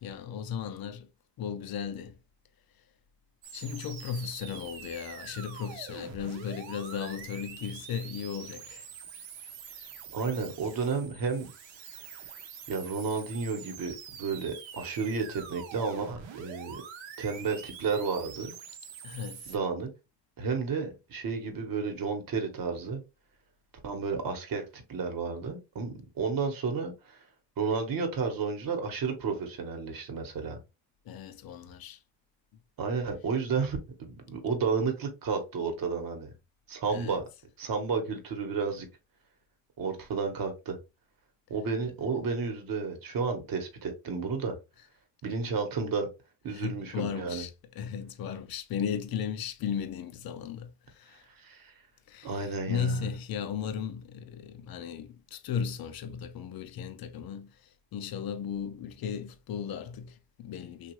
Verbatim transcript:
Ya o zamanlar futbol güzeldi. Şimdi çok profesyonel oldu ya. Aşırı profesyonel. Biraz böyle biraz daha amatörlük girse iyi olacak. Aynen o dönem hem ya Ronaldinho gibi böyle aşırı yetenekli ama e, tembel tipler vardı. Evet. Dağınık. Hem de şey gibi böyle John Terry tarzı tam böyle asker tipler vardı. Ama ondan sonra Ronaldinho tarzı oyuncular aşırı profesyonelleşti mesela. Evet onlar. Aynen. O yüzden o dağınıklık kalktı ortadan hani. Samba, Evet. samba kültürü birazcık ortadan kalktı. O beni o beni üzdü evet. Şu an tespit ettim bunu da. Bilinçaltımda üzülmüşüm yani. Varmış. Evet varmış. Beni etkilemiş bilmediğim bir zamanda. Aynen Neyse ya. ya umarım e, hani tutuyoruz sonuçta bu takımı, bu ülkenin takımı. İnşallah bu ülke futbolu da artık belli bir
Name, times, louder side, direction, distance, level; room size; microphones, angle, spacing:
voice 1, 0.0-1.1 1.4-2.2 3.5-8.8 19.0-19.5 31.1-32.0 36.9-37.2 46.5-51.2 52.1-57.6 57.9-60.9, left 7 dB, 50° left, 0.6 m, -36 dB
sound 1, 3.4-19.6, right 7 dB, 70° right, 0.8 m, -45 dB
voice 2, 10.1-11.5 12.0-12.2 12.7-16.8 17.2-18.5 19.5-19.9 20.4-23.0 23.8-27.2 27.6-30.6 32.8-36.3 36.7-37.2 37.6-38.9 39.8-40.8 41.5-44.6 45.2-46.1 46.4-47.4 51.4-51.7 52.2-53.1, right 5 dB, 45° right, 1.1 m, -32 dB
2.9 x 2.4 x 2.9 m
cardioid pair, 95°, 47 cm